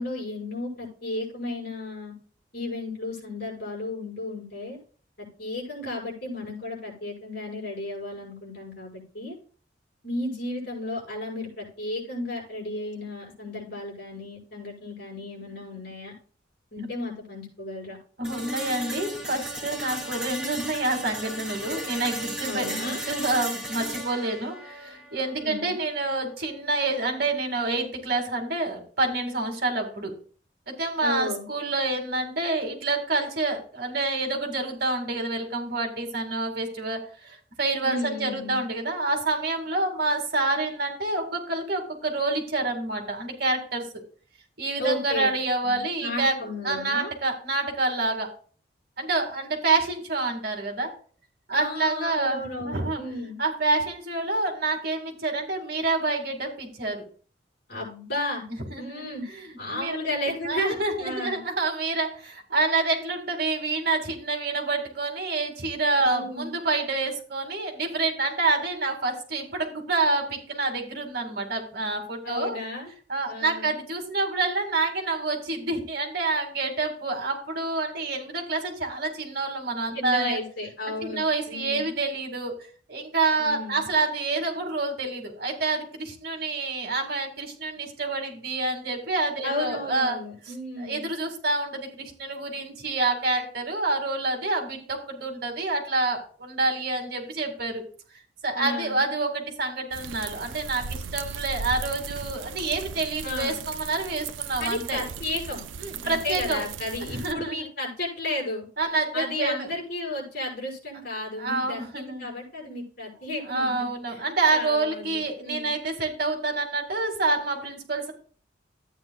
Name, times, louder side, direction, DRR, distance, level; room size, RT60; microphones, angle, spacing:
voice 1, 0.0-2.1 2.5-4.8 5.2-9.4 10.0-16.1 16.7-18.0 22.4-23.0 25.4-25.7 31.0-31.4 37.8-38.6 44.8-45.3 45.6-47.1 51.5-53.4 57.7-58.5 58.8-59.2 59.6-61.4 66.0-66.5 72.2-72.9 73.3-73.7 79.9-81.9 83.4-83.8 89.4-91.1 98.6-99.0 103.2-103.6 104.6-105.6 106.0-108.7 109.1-115.7, left 2 dB, 55° left, -4 dB, 5.8 m, -33 dB
sound 1, 18.2-26.3, right 1 dB, 5° right, 2.7 m, -35 dB
voice 2, 18.2-30.1 30.7-43.9 44.6-46.4 46.6-48.3 49.0-50.9 51.5-53.0 53.4-57.0 58.5-60.0 60.5-72.6 73.1-80.4 81.0-82.5 82.9-90.2 90.5-97.8 98.4-105.0 105.8-106.6 107.0-107.7 108.8-109.7 111.4-112.3 113.5-118.1, right 3 dB, 55° right, 3 dB, 2.3 m, -27 dB
sound 2, 99.9-107.3, right 6 dB, 90° right, 0.6 m, -37 dB
sound 3, 108.8-109.9, left 1 dB, 35° left, 0.9 m, -42 dB
13.5 x 9.1 x 2.4 m, 0.42 s
head